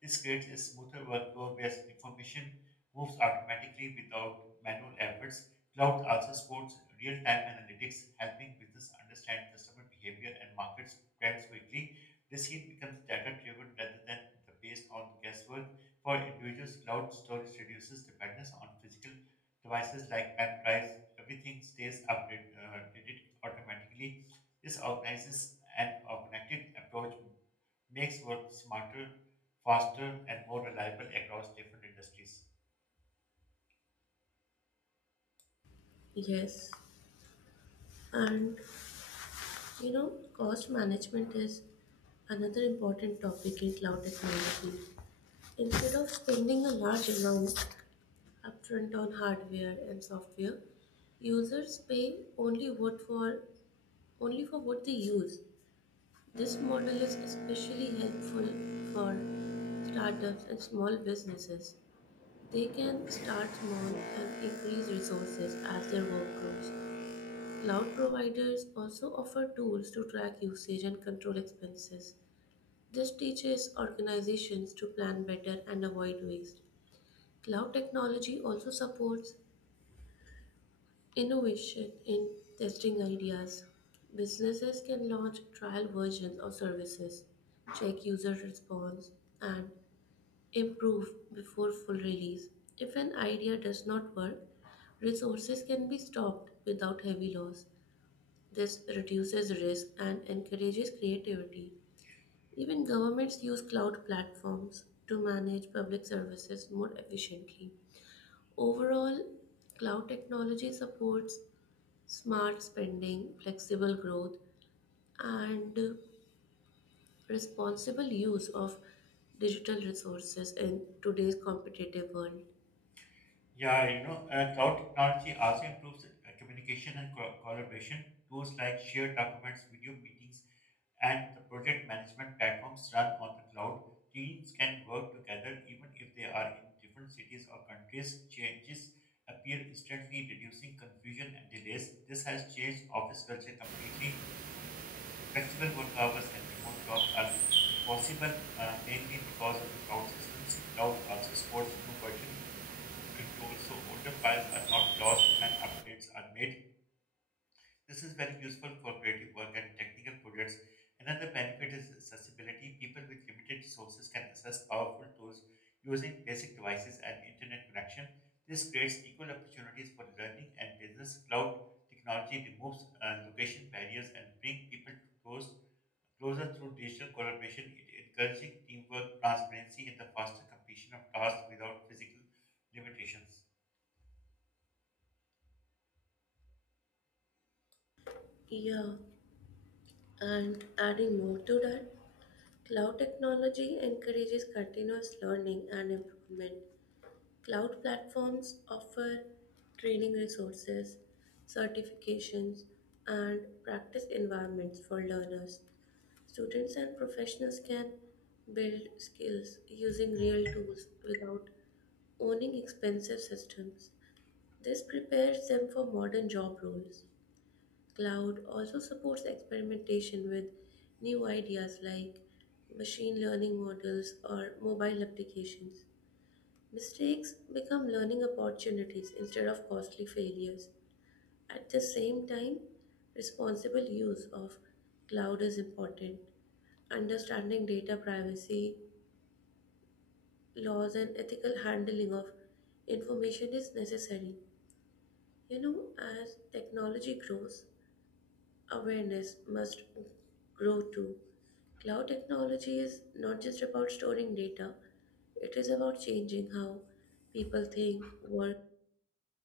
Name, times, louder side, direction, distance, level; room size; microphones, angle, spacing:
voice 1, 0.0-2.5 2.9-5.4 5.8-8.5 8.7-9.7 10.0-10.9 11.2-14.2 14.6-15.7 16.0-18.7 19.0-19.2 19.6-24.1 24.6-27.1 27.9-29.1 29.6-32.4 102.0-102.2 123.0-123.1 123.6-128.0 128.3-130.4 131.0-131.2 131.5-133.8 134.1-136.7 137.0-138.9 139.3-144.2 145.3-147.4 147.9-152.4 153.1-156.5 157.9-160.6 161.0-165.4 165.8-168.1 168.5-171.5 172.0-175.0 175.2-175.5 176.2-180.3 180.7-182.1 182.7-183.2, left 1 dB, 5° left, 0.6 m, -39 dB
voice 2, 36.1-36.9 37.2-37.4 37.8-41.6 42.3-44.9 45.4-47.8 48.4-50.6 51.2-53.4 54.2-55.4 56.3-58.6 58.9-59.2 59.9-61.7 62.5-66.7 67.6-72.1 72.9-76.5 77.4-79.3 80.3-80.4 81.2-83.7 84.1-87.2 87.7-89.1 89.4-89.7 90.5-92.5 92.8-94.4 94.6-96.4 96.7-97.6 98.5-101.7 102.5-104.8 105.1-108.3 108.6-109.3 109.8-111.4 112.1-114.3 115.2-116.0 117.3-119.0 119.4-122.4 188.1-189.0 190.2-196.6 197.0-197.2 197.4-199.2 199.8-200.9 201.5-202.6 203.1-205.6 206.3-207.9 208.5-211.4 212.2-213.9 214.6-217.0 218.0-220.5 221.0-222.1 222.7-225.7 226.7-230.7 231.5-232.6 233.2-234.6 235.1-236.2 236.9-238.8 240.6-242.3 242.9-244.4 245.5-247.6 248.7-250.1 250.6-251.2 251.8-254.7 255.4-256.8 257.3-258.5, left 5 dB, 75° left, 0.3 m, -36 dB
Boat Water vehicle, 56.3-61.4 61.8-68.1, left 1 dB, 45° left, 0.7 m, -42 dB
sound 1, 143.6-155.8, right 8 dB, 45° right, 0.4 m, -37 dB
4.5 x 2.8 x 3.9 m
head